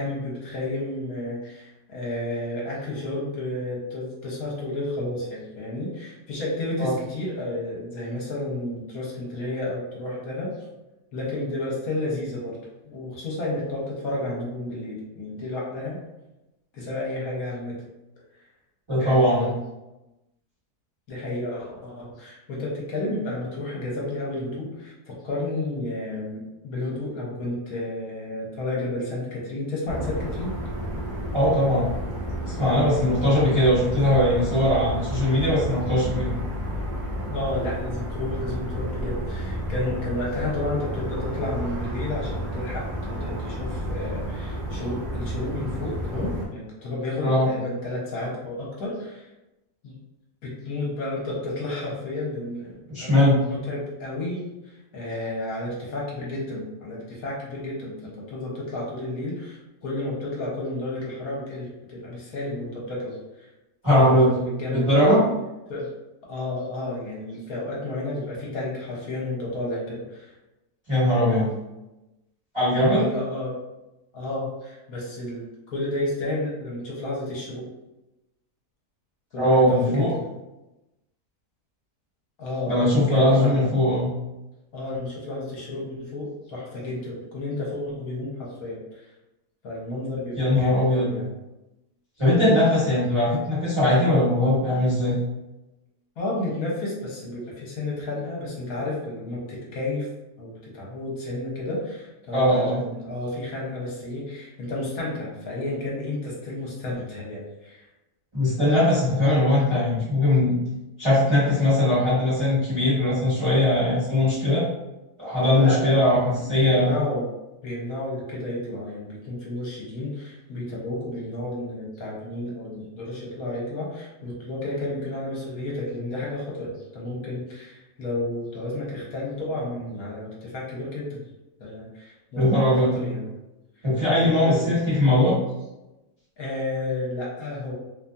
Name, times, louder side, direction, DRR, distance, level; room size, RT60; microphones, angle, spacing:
voice 1, 0.0-10.6 11.1-12.6 12.8-16.0 16.7-17.8 19.0-19.6 21.1-30.5 33.2-33.3 37.3-49.3 49.8-50.0 50.4-53.2 53.4-63.5 63.9-64.2 64.4-64.9 65.7-65.9 66.3-70.3 72.8-73.6 74.1-75.4 75.7-77.7 79.3-80.2 82.4-83.6 84.7-88.8 89.6-91.3 96.2-100.1 100.4-107.8 115.4-116.0 116.4-117.3 117.6-131.2 131.6-133.3 134.2-134.7 136.4-137.7, left 2 dB, 65° left, -4 dB, 1.1 m, -31 dB
voice 2, 18.9-19.5 31.3-31.9 32.5-36.3 47.2-47.5 52.9-53.4 63.8-64.3 64.7-65.2 70.9-71.5 72.5-73.1 79.4-80.1 82.7-84.1 90.4-91.1 92.2-95.2 102.3-102.8 108.3-110.6 111.0-114.7 115.2-116.9 132.4-133.0 133.8-135.4, left 1 dB, 25° right, -10 dB, 0.7 m, -20 dB
sound 1, 29.9-46.5, equal, 80° right, 0.4 m, -31 dB
2.8 x 2.6 x 2.2 m, 0.98 s
omnidirectional pair, 1.7 m